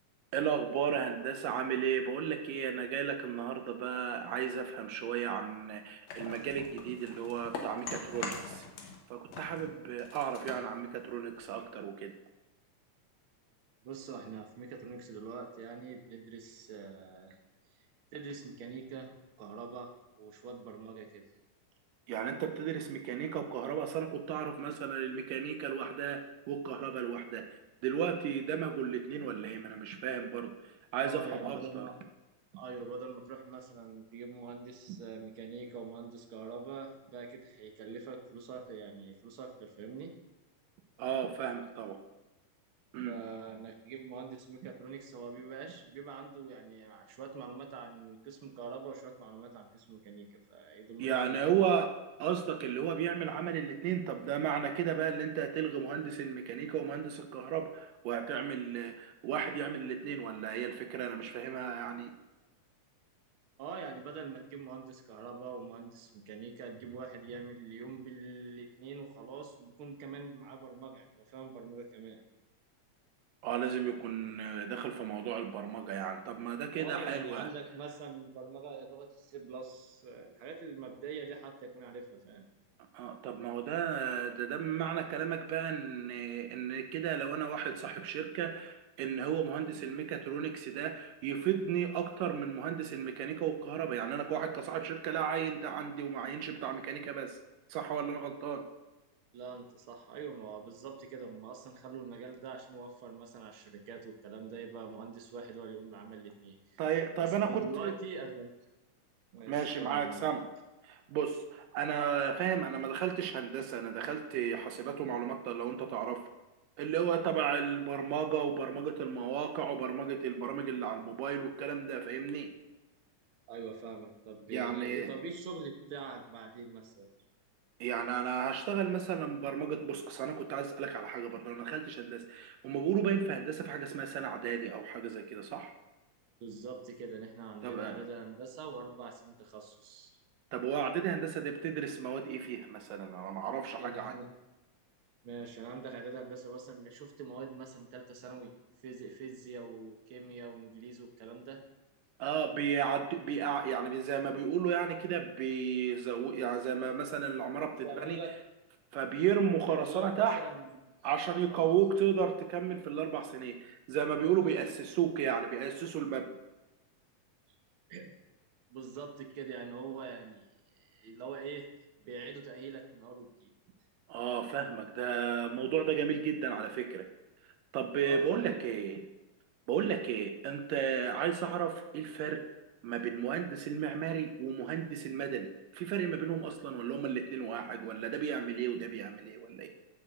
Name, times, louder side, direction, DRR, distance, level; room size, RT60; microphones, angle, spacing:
voice 1, 0.3-8.7 9.1-12.1 22.1-27.5 27.8-30.5 30.9-31.9 34.9-35.0 41.0-42.0 42.9-43.2 51.0-51.9 52.2-62.1 73.4-77.5 82.9-97.4 97.7-98.6 106.8-108.0 109.5-110.5 110.8-116.3 116.8-122.5 124.5-125.1 127.8-135.7 137.6-138.0 140.5-144.2 152.2-158.2 158.9-160.4 161.0-166.3 174.1-177.1 177.7-179.0 179.7-182.5 182.8-189.7, right 8 dB, 90° right, 6 dB, 2.5 m, -34 dB
sound 1, 6.1-9.0 9.3-11.7, left 4 dB, 65° left, 2.1 m, -43 dB
voice 2, 13.8-17.3 18.1-19.9 20.2-21.2 31.0-32.0 32.6-40.1 43.0-51.6 63.6-72.2 76.8-82.5 99.3-106.8 107.2-108.5 109.3-110.4 123.5-127.1 136.4-140.1 143.7-144.3 145.2-148.5 148.8-151.6 157.8-158.3 159.7-160.9 161.5-161.8 164.4-164.5 167.9-168.1 168.7-170.5 170.7-171.6 172.0-173.5 178.0-178.6 179.7-179.9, right 5 dB, 60° right, 3 dB, 1.4 m, -45 dB
14.5 x 6.3 x 3.7 m, 1.1 s
omnidirectional pair, 3.8 m